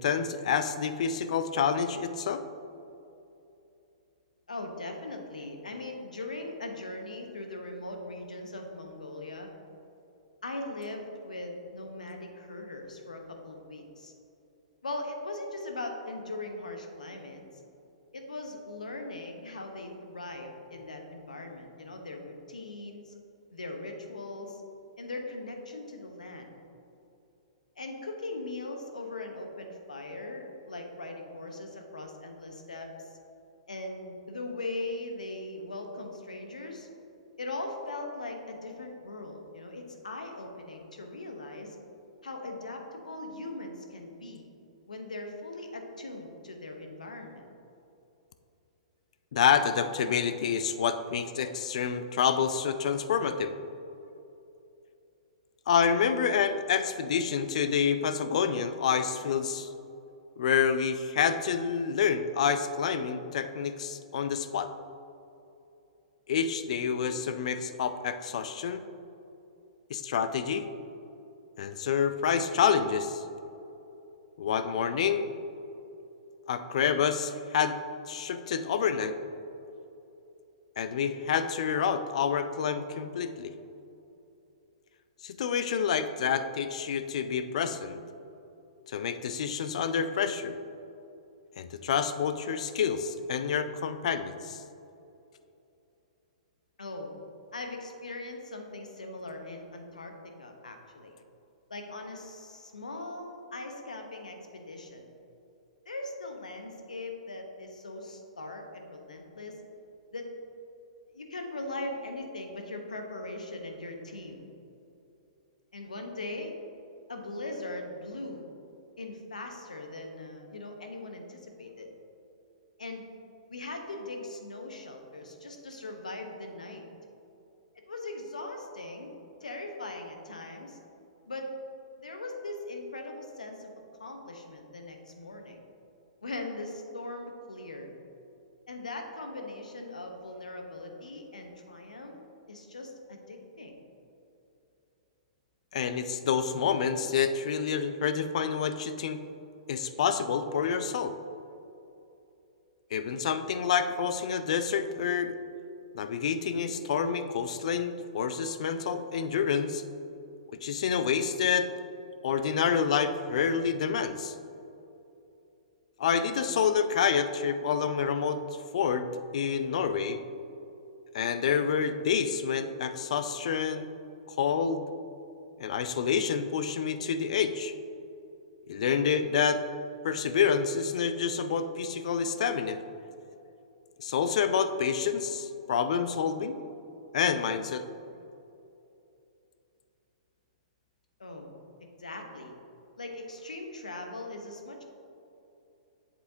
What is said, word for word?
Tense as the physical challenge itself? Oh, definitely. I mean, during a journey through the remote regions of Mongolia, I lived with nomadic herders for a couple of weeks. Well, it wasn't just about enduring harsh climates. It was learning how they thrived in that environment, you know, their routines, their rituals, and their connection to the land. And cooking meals over an open fire, like riding horses across endless steppes, and the way they welcome strangers, it all felt like a different world. You know, it's eye opening to realize how adaptable humans can be when they're fully attuned to their environment. That adaptability is what makes extreme travel so transformative. I remember an expedition to the Patagonian ice fields where we had to learn ice climbing techniques on the spot. Each day was a mix of exhaustion, strategy, and surprise challenges. One morning, a crevasse had shifted overnight, and we had to reroute our climb completely. Situations like that teach you to be present, to make decisions under pressure, and to trust both your skills and your companions. Oh, I've experienced something similar in Antarctica, actually. Like on a small ice capping expedition. There's the landscape that is so stark and relentless that you can't rely on anything but your preparation and your team. And one day, a blizzard blew in faster than uh, you know anyone anticipated, and we had to dig snow shelters just to survive the night. It was exhausting, terrifying at times, but there was this incredible sense of accomplishment the next morning when the storm cleared. And that combination of vulnerability and triumph is just addicting. And it's those moments that really redefine what you think is possible for yourself. Even something like crossing a desert or navigating a stormy coastline forces mental endurance, which is in a ways that ordinary life rarely demands. I did a solo kayak trip along a remote ford in Norway, and there were days when exhaustion, cold, and isolation pushed me to the edge. I learned that that perseverance is not just about physical stamina, it's also about patience, problem solving, and mindset. Oh, exactly. Like extreme travel is as much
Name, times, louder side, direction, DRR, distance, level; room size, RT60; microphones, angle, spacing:
voice 1, 0.0-2.4 49.3-53.5 55.7-59.7 60.4-64.7 66.3-68.8 69.9-70.6 71.6-73.2 74.4-75.2 76.5-77.8 78.1-79.2 80.8-83.5 85.2-88.0 88.9-90.6 91.6-94.6 145.7-149.2 149.7-151.1 152.9-155.3 155.9-159.8 160.6-161.7 162.2-164.3 166.0-168.4 168.7-169.1 169.3-170.2 171.1-173.9 174.4-174.8 175.6-177.7 178.7-179.6 180.0-182.8 184.0-186.6 187.1-187.8, left 7 dB, 60° left, 11 dB, 0.5 m, -28 dB
voice 2, 4.5-9.5 10.4-14.1 14.8-17.4 18.1-23.1 23.5-24.6 25.0-26.5 27.8-33.2 33.7-36.9 37.4-41.8 42.2-44.5 44.9-47.4 96.8-97.1 97.5-101.2 101.7-105.1 105.8-109.6 110.1-110.3 111.1-114.4 115.7-116.5 117.1-118.4 119.0-121.9 122.8-123.0 123.5-126.8 127.9-129.1 129.4-130.8 131.3-131.5 132.0-133.7 134.0-135.6 136.2-137.9 138.7-142.1 142.5-143.7 191.2-191.5 192.0-192.5 193.0-194.8, left 2 dB, 85° left, 4 dB, 1.0 m, -40 dB
8.1 x 7.4 x 2.8 m, 2.8 s
hypercardioid pair, 115°, 4 cm